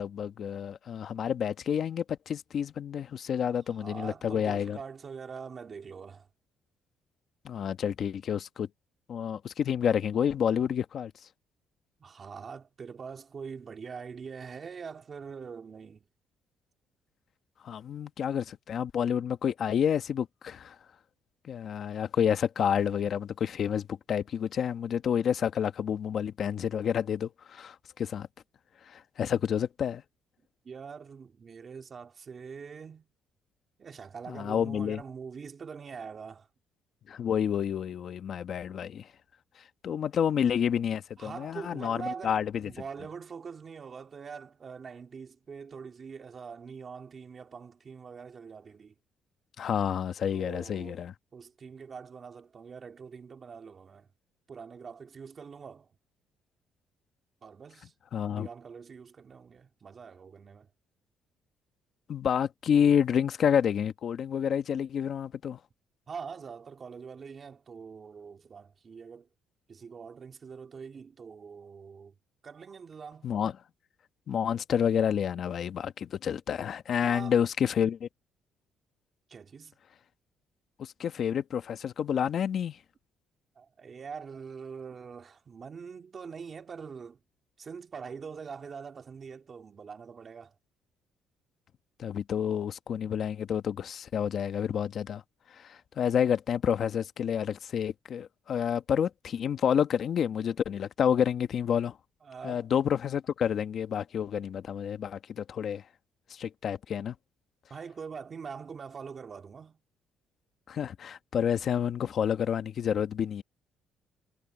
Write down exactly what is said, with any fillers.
लगभग अ, हमारे बैच के ही आएंगे पच्चीस तीस बंदे, उससे ज़्यादा तो मुझे नहीं हाँ लगता तो कोई गिफ्ट आएगा। कार्ड्स वगैरह मैं देख लूँगा। हाँ चल ठीक है, उसको अ, उसकी थीम क्या रखेंगे, वही बॉलीवुड गिफ्ट कार्ड्स। हाँ तेरे पास कोई बढ़िया आइडिया है या फिर नहीं? हम क्या कर सकते हैं, आप बॉलीवुड में कोई आई है ऐसी बुक क्या, या कोई ऐसा कार्ड वगैरह, मतलब कोई फेमस बुक टाइप की कुछ है, मुझे तो वही रहा सकला का बूम बूम वाली पेंसिल वगैरह दे दो उसके साथ, ऐसा कुछ हो सकता है। यार मेरे हिसाब से ये शाकाला का हाँ वो बूम बूम मिले, वगैरह मूवीज पे तो नहीं आएगा। वही वही वही वही माय बैड भाई। तो मतलब वो मिलेगी भी नहीं ऐसे तो हाँ हमें, तो हाँ मतलब नॉर्मल अगर कार्ड भी दे सकते हैं। बॉलीवुड फोकस नहीं होगा तो यार नाइन्टीज पे थोड़ी सी ऐसा नियॉन थीम या पंक थीम वगैरह चल जाती थी। हाँ हाँ सही कह रहा है, सही कह रहा तो है। उस थीम के कार्ड्स बना सकता हूँ या रेट्रो थीम पे बना लूंगा मैं। पुराने ग्राफिक्स यूज कर लूंगा और बस हाँ नियॉन कलर्स ही यूज करने होंगे, मजा आएगा वो करने में। बाकी ड्रिंक्स क्या क्या देखेंगे, कोल्ड ड्रिंक वगैरह ही चलेगी फिर वहाँ पे तो। हाँ ज्यादातर कॉलेज वाले ही हैं तो बाकी अगर किसी को और ड्रिंक्स की जरूरत होगी तो कर लेंगे इंतजाम। मॉन मॉन्स्टर वगैरह ले आना भाई, बाकी तो चलता है। एंड हाँ उसके फेवरेट क्या चीज? उसके फेवरेट प्रोफेसर को बुलाना है नहीं। यार मन तो नहीं है पर सिंस पढ़ाई तो उसे काफी ज्यादा पसंद ही है तो बुलाना तो पड़ेगा। तभी तो, उसको नहीं बुलाएंगे तो वो तो गुस्सा हो जाएगा फिर बहुत ज़्यादा। तो ऐसा ही करते हैं, प्रोफेसर्स के लिए अलग से एक अ, पर वो थीम फॉलो करेंगे, मुझे तो नहीं लगता वो करेंगे थीम फॉलो। आ, दो प्रोफेसर तो कर देंगे, बाकी होगा नहीं पता मुझे, बाकी तो थोड़े स्ट्रिक्ट टाइप के हैं ना। भाई कोई बात नहीं, मैम को मैं फॉलो करवा दूंगा। पर वैसे हमें उनको फॉलो करवाने की ज़रूरत भी नहीं है।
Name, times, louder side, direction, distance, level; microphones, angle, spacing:
voice 1, 0.0-4.8 7.4-8.7 9.1-11.1 17.6-20.7 21.4-28.3 28.9-30.0 34.3-35.0 37.1-39.1 39.8-42.7 49.6-51.1 58.1-58.5 62.1-65.6 73.2-73.5 74.3-78.1 80.8-82.8 92.0-95.2 95.5-102.0 102.4-105.8 106.3-107.1 110.7-113.4, left 8 dB, 50° left, 1.2 m, -29 dB
voice 2, 3.8-6.3 12.0-16.0 30.6-33.1 33.8-36.5 41.2-48.9 50.3-51.0 51.3-54.1 54.5-55.9 57.4-57.9 58.3-60.7 66.1-69.3 69.7-72.1 72.4-73.3 77.0-77.4 79.3-79.7 83.6-87.2 87.6-90.5 102.2-102.7 107.7-109.8, right 6 dB, 35° right, 3.2 m, -43 dB
cardioid pair, 135°, 0 cm